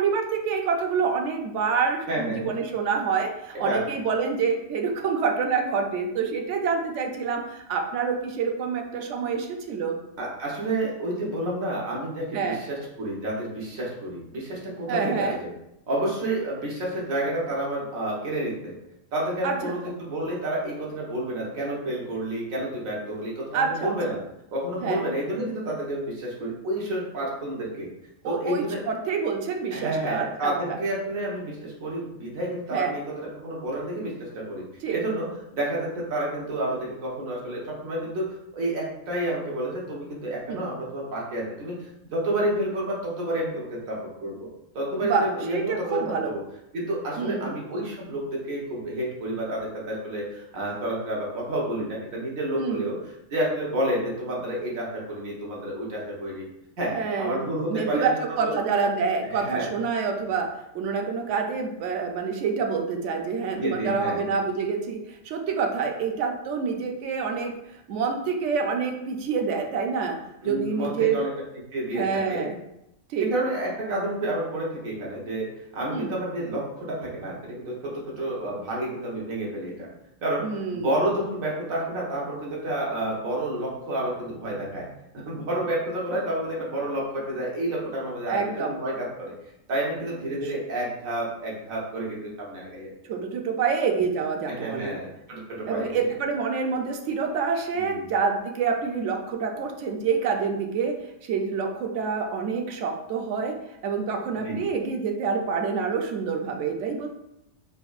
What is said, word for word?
পরিবার থেকে এই কথাগুলো অনেকবার হ্যাঁ, হ্যাঁ। জীবনে শোনা হয়। হ্যাঁ। অনেকেই বলেন যে এরকম ঘটনা ঘটে। তো সেটাই জানতে চাইছিলাম আপনারও কি সেরকম একটা সময় এসেছিল? আ আসলে ওই যে বললাম না, আমি যাকে হ্যাঁ, বিশ্বাস করি, যাদের বিশ্বাস করি, বিশ্বাসটা কোথা হ্যাঁ, থেকে হ্যাঁ। আসে? অবশ্যই আ বিশ্বাসের জায়গাটা তারা আমার আ কেড়ে নিতে। তাদেরকে আমি আচ্ছা, কোনো কিছু বললেই তারা এই কথাটা বলবে না। "কেন ফেল করলি? কেন তুই ব্যর্থ হলি?" এই কথাটা আমাকে আচ্ছা, বলবে আচ্ছা। না। কখনো হ্যাঁ। বলবে না। এজন্য কিন্তু তাদেরকে আমি বিশ্বাস করি। ওইসব পার্সন দেরকে। তো ও ওই চ এইজন্য অর্থেই বলছেন হ্যাঁ, বিশ্বাসটা। হ্যাঁ। আচ্ছা, আচ্ছা। তাদেরকে আসলে আমি বিশ্বাস করি বিধায় কিন্তু তারা হ্যাঁ, এই কথাটা কখনো বলার দেখে বিশ্বাসটা করি। ঠিক। এজন্য দেখা যাচ্ছে তারা কিন্তু আমাদেরকে কখনো আসলে সবসময় কিন্তু ওই একটাই আমাকে বলে যে, "তুমি কিন্তু একা হুম। নও, আমরা তোমার পাশে আছি। তুমি যতবারই ফেইল করবা ততবারই আমি তোমাকে সাপোর্ট করব। ততবারই বাহ! তুমি দেখবো সেইটা খুব ততবারই সাপোর্ট ভালো। করব।" কিন্তু আসলে হুম, আমি ওইসব লোকদেরকে খুব হেট করি বা তাদের সাথে আসলে আ চলাফেরা বা কথাও বলি না। এটা নিজের লোক হুম। হলেও যে আসলে বলে যে, "তোমার দ্বারা এটা আশা করিনি, তোমার দ্বারা ওইটা আশা করিনি।" হ্যাঁ, হ্যাঁ, আমার ভুল হতে পারে নেতিবাচক সেজন্য কথা যারা দেয়, কথা হ্যাঁ, শোনায় অথবা কোনো না কোনো কাজে ব্যা মানে সেইটা বলতে চায় যে, "হ্যাঁ, জি, তোমার জি, দ্বারা হ্যাঁ। হবে না, বুঝে গেছি।" সত্যি কথা, এটা তো নিজেকে অনেক মন থেকে অনেক পিছিয়ে দেয়, তাই না? উম যদি মন নিজের থেকে অনেকটা শিখিয়ে দিয়ে থাকে। হ্যাঁ, এই ঠিক। কারণে একটা কাজ হচ্ছে আমার মনে থেকে এখানে যে আমি হুম, কিন্তু আমার যে লক্ষ্যটা থাকে না এটা কিন্তু ছোট, ছোট আ ভাগে কিন্তু আমি ভেঙে ফেলি এটা। কারণ হুম, বড় যখন ব্যর্থতা আসে না তারপর কিন্তু একটা আ বড় লক্ষ্য আমার কিন্তু ভয় দেখায়। বড় ব্যর্থতা যখন হয় তখন কিন্তু একটা বড় লক্ষ্য একটা যায়। এই লক্ষ্যটা আমার মধ্যে আসবে না একদম। ভয় কাজ করে। তাই আমি কিন্তু ধীরে, ধীরে এক ধাপ, এক ধাপ করে কিন্তু সামনে আগাই আরকি। ছোট, ছোট পায়ে এগিয়ে যাওয়া হ্যাঁ, যাকে হ্যাঁ, বলে। হ্যাঁ। ছোট, ছোট এবং পায়ে এতে করে মনের মধ্যে স্থিরতা আসে, হুম, যার দিকে আপনি লক্ষ্যটা করছেন, যেই কাজের দিকে, সেই লক্ষ্যটা অনেক শক্ত হয় এবং তখন জি, আপনি জি। এগিয়ে যেতে আর পারেন আরো সুন্দরভাবে। এটাই বোধ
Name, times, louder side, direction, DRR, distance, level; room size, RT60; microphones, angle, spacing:
voice 1, 0.0-10.0 12.3-12.6 14.9-15.4 19.4-19.7 23.5-23.9 24.8-25.0 28.2-30.8 32.7-32.9 34.8-35.0 40.5-40.6 45.0-46.3 47.2-47.5 52.5-52.8 56.9-57.4 57.7-60.5 60.7-67.5 67.9-70.2 70.4-71.2 71.9-72.6 73.1-73.3 75.9-76.1 80.4-80.9 88.3-88.8 90.3-90.5 93.1-95.0 95.7-101.0 101.2-103.6 103.8-107.1, right 5 dB, 70° right, 3 dB, 0.8 m, -27 dB
voice 2, 2.1-2.5 3.5-3.8 10.2-15.5 15.9-18.7 19.1-24.2 24.5-27.9 28.2-28.8 29.7-34.6 34.9-35.3 35.5-38.3 38.5-44.5 44.7-46.4 46.7-53.0 53.3-56.5 56.8-58.5 59.3-59.7 63.5-64.3 70.4-71.3 71.7-72.0 72.3-72.5 73.2-75.5 75.7-79.9 80.2-84.9 85.1-89.3 89.7-92.9 94.5-96.0 97.7-98.1 104.3-104.6, right 1 dB, 85° right, -4 dB, 1.4 m, -30 dB
4.1 x 2.5 x 2.4 m, 0.83 s
omnidirectional pair, 1.4 m